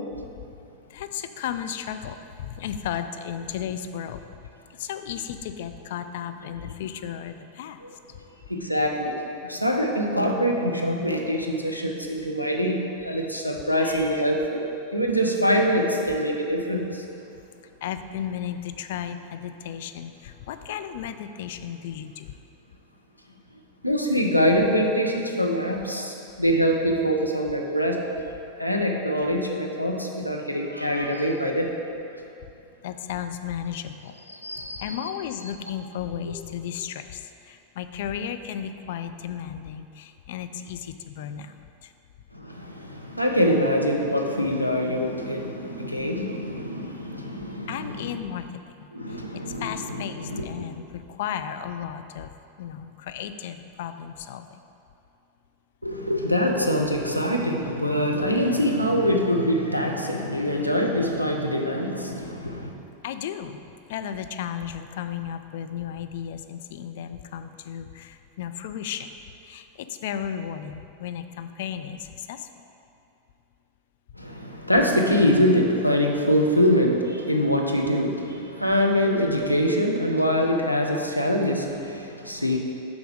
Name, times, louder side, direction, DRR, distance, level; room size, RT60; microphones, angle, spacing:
voice 1, 0.9-4.2 4.7-7.8 13.8-13.9 17.8-22.4 32.8-34.1 34.8-41.5 41.8-41.9 47.7-48.5 48.8-54.6 63.0-63.6 63.9-69.1 69.4-72.5, left 9 dB, 55° left, 9 dB, 0.3 m, -34 dB
voice 2, 8.5-14.6 14.9-17.0 23.8-28.0 28.6-31.7 34.3-34.9 42.3-48.1 48.9-50.4 55.8-62.7 74.1-82.6, equal, 90° left, 0 dB, 0.6 m, -24 dB
6.0 x 5.6 x 4.9 m, 2.7 s
figure-of-eight pair, 90°, 0 cm